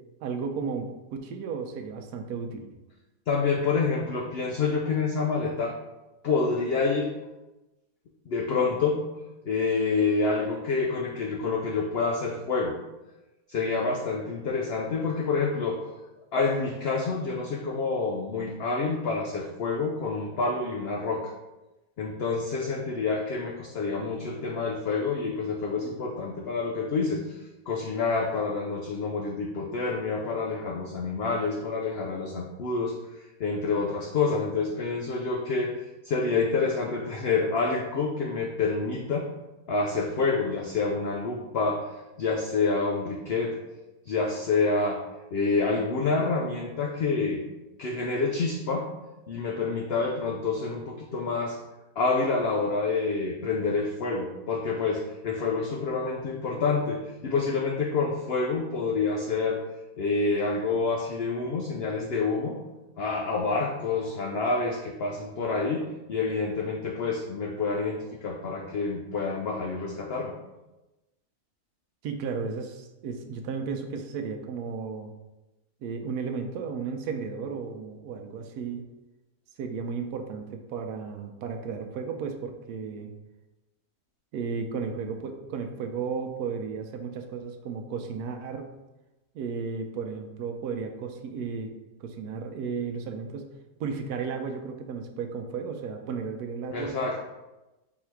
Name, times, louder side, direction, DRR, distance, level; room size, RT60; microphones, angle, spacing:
voice 1, 0.2-2.7 72.0-75.1 75.8-78.9 79.6-83.1 84.3-88.7 89.3-91.7 92.0-93.5 93.8-97.0, right 5 dB, 80° right, 5 dB, 1.1 m, -34 dB
voice 2, 3.3-5.7 6.2-7.1 8.3-9.0 9.4-12.8 13.5-15.8 16.3-21.2 22.0-27.4 27.7-35.7 36.0-39.3 39.7-41.8 42.2-43.6 44.1-45.0 45.3-47.4 47.8-48.9 49.3-51.6 52.0-59.6 60.0-62.6 63.0-70.3 96.7-97.2, left 4 dB, 80° left, 0 dB, 0.5 m, -28 dB
4.0 x 2.8 x 4.4 m, 1.0 s
omnidirectional pair, 1.6 m